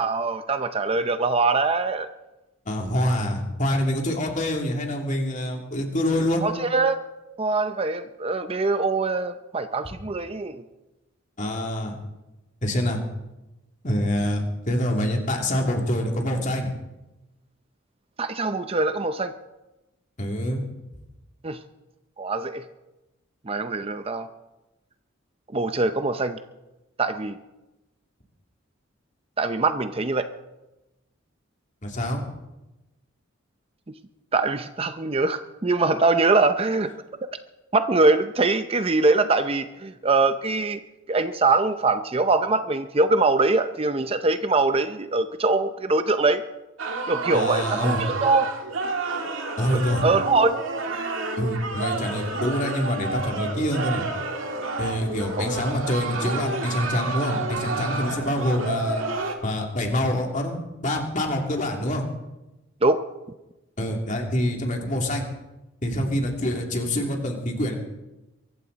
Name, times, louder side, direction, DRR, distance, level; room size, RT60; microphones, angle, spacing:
voice 1, 0.0-2.1 6.4-7.1 7.4-10.6 18.2-19.3 21.4-21.6 22.2-22.6 23.5-24.3 25.5-26.4 27.0-27.4 29.4-30.3 34.3-36.9 37.2-37.3 37.7-40.8 41.1-46.4 47.1-48.5 49.7-50.5 55.4-55.5 62.8-63.0, right 3 dB, 30° right, 10 dB, 0.6 m, -23 dB
voice 2, 2.6-6.4 11.4-12.0 12.6-13.0 13.8-16.7 20.2-20.6 31.8-32.2 47.3-48.1 49.6-50.0 51.4-54.0 54.8-59.0 59.4-62.1 63.8-65.2 65.8-67.8, left 1 dB, 40° left, 1 dB, 2.9 m, -26 dB
sound 1, 46.8-59.3, right 3 dB, 70° right, 2.3 m, -30 dB
23.5 x 14.5 x 4.1 m, 1.0 s
head